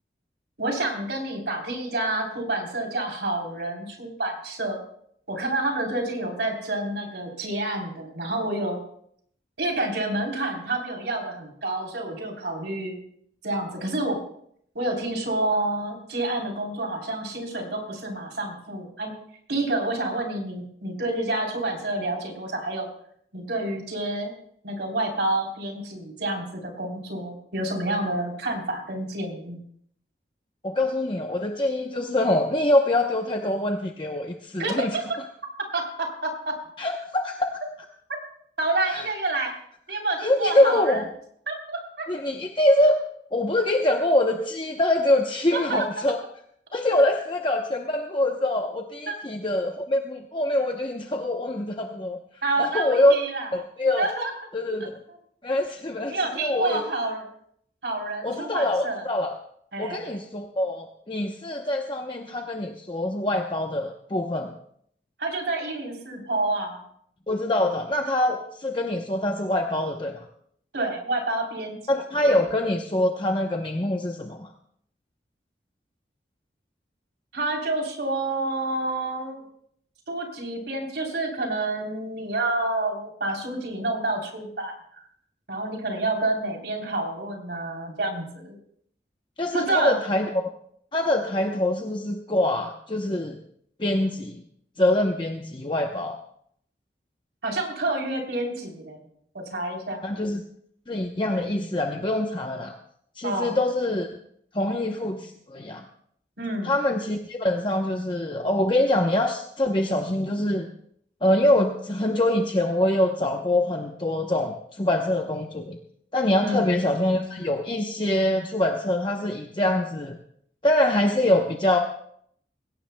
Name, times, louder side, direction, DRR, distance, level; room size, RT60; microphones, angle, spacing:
voice 1, 0.6-4.9 5.3-8.8 9.6-13.0 13.4-14.2 14.8-19.1 19.5-22.9 23.3-24.3 24.6-29.6 34.6-35.0 35.7-36.6 38.6-39.6 39.9-41.0 41.5-42.1 45.5-46.1 49.1-49.2 52.4-53.6 54.0-54.3 56.1-57.2 57.8-59.0 59.7-60.2 65.2-66.8 70.7-71.9 77.3-79.4 80.1-84.8 85.5-88.6 89.5-90.0 97.4-99.0 99.3-100.0 103.2-103.6 106.4-106.7 116.4-116.7, right 2 dB, 80° right, 1 dB, 3.5 m, -28 dB
voice 2, 30.6-35.0 36.8-37.5 38.9-39.1 40.2-41.0 42.1-42.9 43.3-46.2 46.7-52.2 52.6-53.2 53.5-54.1 54.5-54.9 55.4-56.8 58.2-59.4 59.8-64.5 67.3-70.2 71.9-74.5 89.4-90.4 90.9-93.4 93.8-94.4 94.8-96.2 100.0-100.4 100.9-102.7 103.2-104.1 104.5-105.8 106.6-110.7 111.2-115.8 116.1-120.2 120.6-121.8, left 1 dB, 30° left, 2 dB, 0.8 m, -24 dB
21.0 x 17.5 x 2.2 m, 0.67 s
head